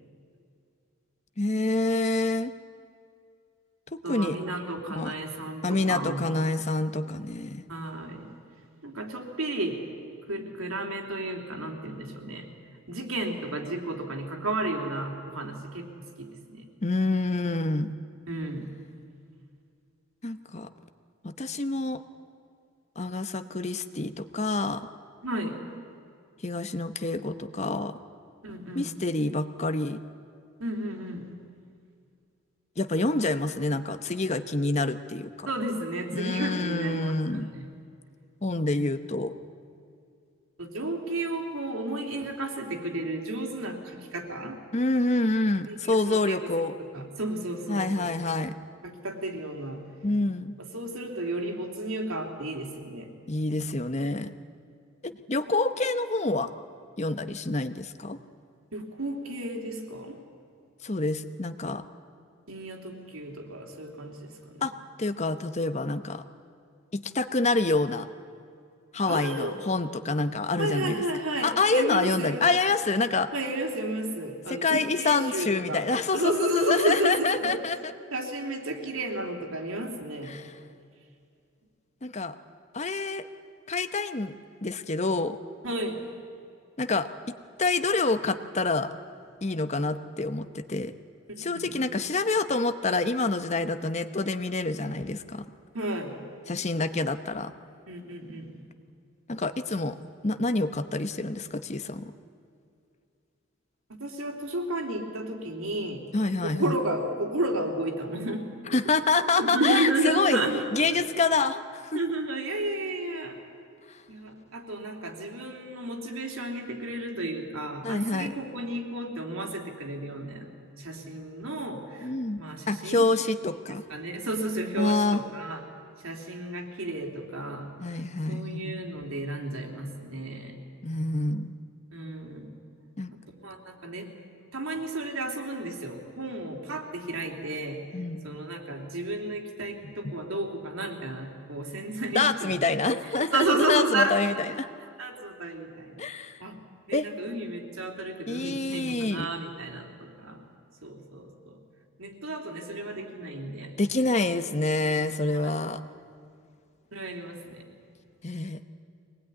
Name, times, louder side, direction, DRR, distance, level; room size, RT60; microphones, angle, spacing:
voice 1, 1.4-2.5 3.9-4.4 4.9-5.1 5.6-7.7 16.8-18.0 20.2-20.7 21.2-22.0 23.0-24.9 26.4-28.0 28.7-30.0 32.8-35.5 36.1-37.5 38.4-39.3 44.7-46.8 47.7-48.5 50.0-50.6 53.3-54.3 55.0-56.5 57.0-58.2 60.8-61.8 64.6-64.7 65.0-66.2 66.9-68.1 68.9-71.0 71.4-73.3 74.6-77.9 80.3-80.5 82.0-82.4 82.7-83.2 83.7-84.3 84.6-85.4 86.8-88.9 89.4-90.9 91.4-95.4 96.5-97.5 99.3-100.0 100.2-102.1 106.1-106.7 108.7-110.4 110.7-112.0 117.8-118.3 122.0-123.8 124.8-125.2 127.8-128.8 130.8-131.5 133.0-133.1 137.9-138.3 139.8-139.9 142.1-144.5 146.0-146.4 146.9-147.1 148.3-149.3 153.8-155.8 158.2-158.7, left 3 dB, 30° left, 11 dB, 0.8 m, -27 dB
voice 2, 4.0-6.3 7.7-8.3 8.8-9.8 10.2-12.5 12.9-16.6 18.3-18.7 25.2-25.6 28.4-28.9 30.6-31.3 35.4-37.7 40.6-44.6 45.7-46.5 46.9-48.1 48.8-49.9 50.6-53.1 58.7-60.2 62.5-64.7 69.0-69.5 70.6-72.5 73.3-75.8 76.1-77.6 78.1-80.4 85.6-86.1 91.3-91.8 95.7-96.2 97.9-98.7 103.9-106.0 106.4-108.7 109.2-111.2 111.9-113.4 114.1-120.5 120.8-123.1 123.7-125.6 126.0-128.0 128.3-130.6 131.9-132.5 133.1-134.1 134.5-137.8 138.2-142.6 143.1-144.2 144.5-144.6 145.0-146.1 146.4-146.6 146.9-150.4 150.8-151.6 152.0-153.8 155.3-155.6 156.9-157.6, right 2 dB, 80° right, 2 dB, 3.2 m, -32 dB
24.0 x 19.5 x 9.7 m, 2.4 s
head